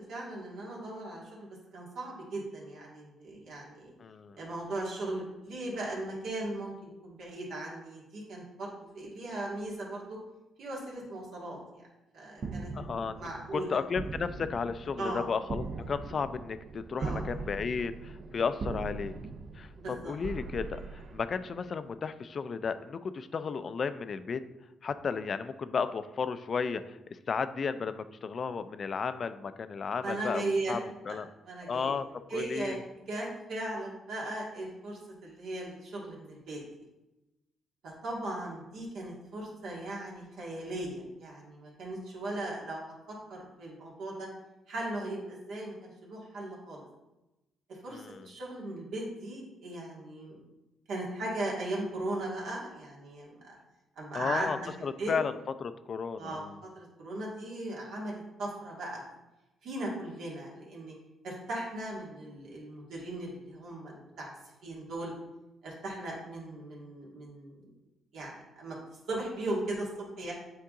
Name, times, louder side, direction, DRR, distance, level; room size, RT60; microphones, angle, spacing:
voice 1, 0.1-3.9 4.4-10.2 10.6-11.8 12.1-12.7 13.1-13.8 15.0-15.3 17.0-17.2 19.8-20.1 30.0-30.8 31.4-32.0 32.3-32.8 33.1-36.6 37.8-44.3 44.7-46.9 47.8-50.4 50.9-53.6 54.0-54.5 55.0-55.1 56.2-56.4 56.8-59.0 59.6-60.9 61.2-64.3 64.6-65.1 65.6-67.6 68.1-68.8 69.1-70.3, right 2 dB, 75° right, -4 dB, 2.1 m, -38 dB
voice 2, 4.0-4.4 12.7-13.2 13.5-19.1 19.5-24.4 24.8-27.0 27.3-30.8 31.1-31.3 31.7-32.0 32.3-32.8 47.9-48.3 54.1-54.6 54.8-55.3 55.6-56.5, left 5 dB, 45° left, 12 dB, 0.4 m, -33 dB
sound 1, 12.4-21.9, right 4 dB, 50° right, 0.7 m, -40 dB
8.5 x 3.6 x 3.7 m, 0.99 s
cardioid pair, 90°, 0 cm